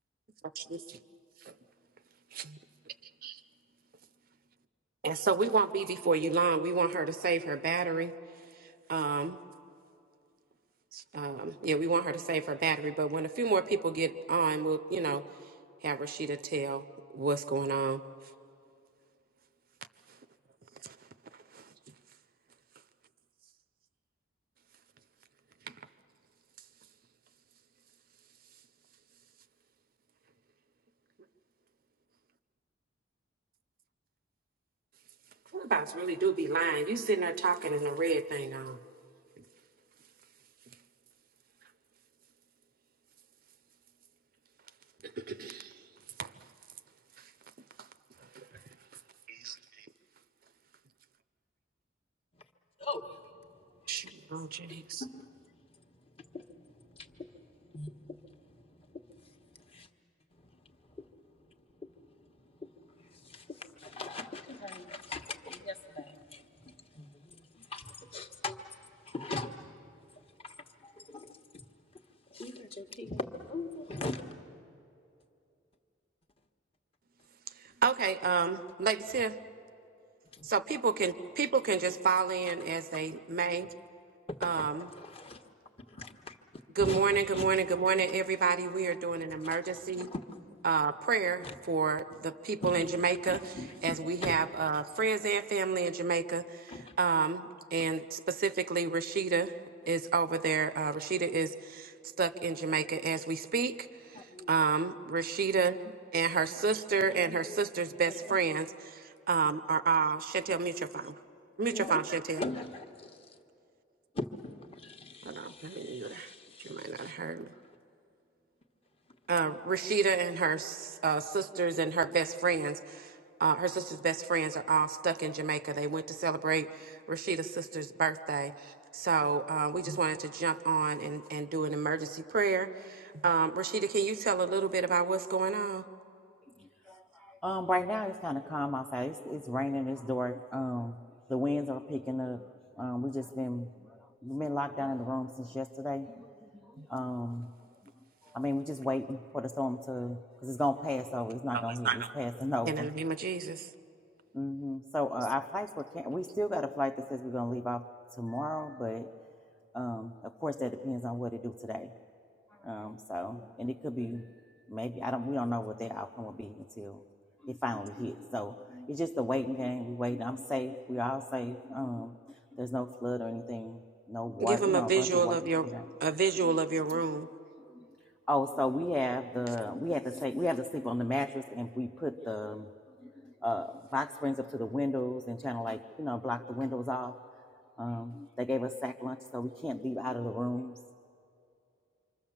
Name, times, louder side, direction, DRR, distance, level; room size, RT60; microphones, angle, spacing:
voice 1, 5.0-8.1 8.9-9.4 10.9-15.2 15.8-16.9 17.1-18.0 20.8-21.0 21.5-21.7 25.7-25.8 35.5-38.8 45.0-45.7 46.2-46.3 47.8-47.9 48.3-48.5 49.3-49.9 53.9-55.0 77.8-79.4 80.4-83.7 84.4-84.9 86.8-90.1 90.6-93.4 93.8-96.7 97.0-99.6 99.9-103.9 104.5-105.8 106.1-111.2 111.6-112.4 115.2-116.3 116.6-117.5 119.3-123.1 123.4-135.9 146.8-146.9 151.5-152.1 152.6-153.7 174.4-175.7 176.0-177.3, right 5 dB, 50° right, 13 dB, 0.6 m, -30 dB
voice 2, 52.8-54.1 55.0-59.9 60.3-61.1 61.3-68.6 68.8-69.7 70.1-70.5 70.8-71.6 72.3-74.3 80.3-80.5 82.7-82.8 83.6-83.7 84.3-85.4 85.9-86.4 86.8-87.5 89.3-90.4 91.4-91.5 92.6-92.8 93.2-94.4 96.7-97.0 102.7-103.1 104.1-104.5 107.1-107.6 108.1-108.4 110.9-111.0 111.7-112.0 112.4-113.3 114.1-117.2 117.5-117.6, left 2 dB, 30° left, 5 dB, 1.2 m, -42 dB
voice 3, 136.9-140.9 141.3-142.5 142.8-143.9 144.2-146.3 146.5-147.5 148.3-151.9 152.2-152.9 154.3-157.8 158.2-159.1 159.7-161.9 162.6-164.2 164.7-167.0 167.4-172.1 172.5-173.8 174.1-175.4 175.7-175.8 178.3-182.7 183.0-183.1 183.4-187.1 187.8-190.7, left 1 dB, 5° left, 3 dB, 0.5 m, -34 dB
27.0 x 25.0 x 7.3 m, 2.6 s
head